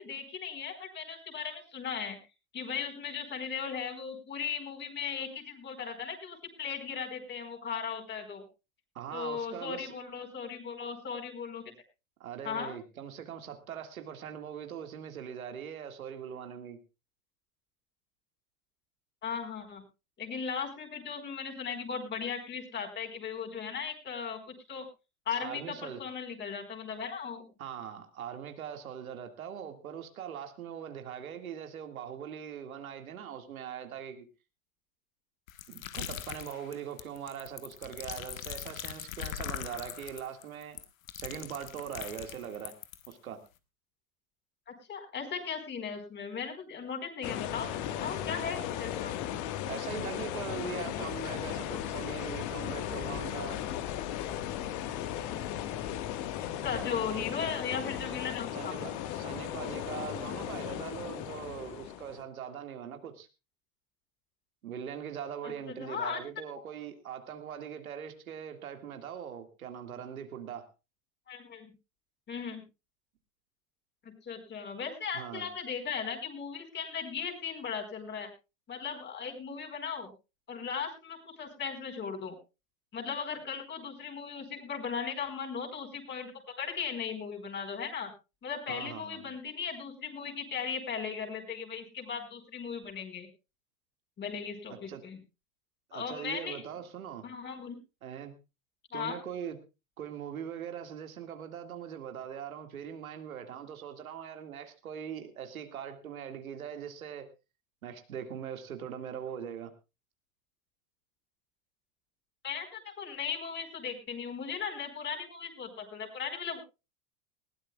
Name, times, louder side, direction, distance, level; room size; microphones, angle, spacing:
voice 1, 0.0-2.2 2.5-8.4 9.1-11.6 12.4-12.8 19.2-19.8 20.2-24.8 25.3-27.4 44.7-49.1 56.6-58.8 65.4-66.2 71.3-71.7 72.3-72.6 74.0-78.3 78.7-80.1 80.5-82.4 82.9-86.3 86.6-88.1 88.4-93.3 94.2-95.2 95.9-96.6 97.2-97.8 98.9-99.2 112.4-116.6, left 6 dB, 25° left, 4.6 m, -37 dB
voice 2, 8.9-9.9 12.2-16.8 25.4-26.0 27.6-34.3 35.7-40.8 41.1-42.8 43.1-43.4 49.7-53.6 58.5-63.3 64.6-70.7 75.1-75.5 88.7-89.3 94.9-95.0 95.9-97.2 98.0-98.3 98.9-99.6 100.0-107.3 107.8-109.7, right 8 dB, 80° right, 2.3 m, -41 dB
sound 1, 35.5-43.1, left 11 dB, 75° left, 1.5 m, -41 dB
sound 2, 47.2-62.2, left 11 dB, 45° left, 1.7 m, -36 dB
20.5 x 16.0 x 2.4 m
hypercardioid pair, 110°, 41 cm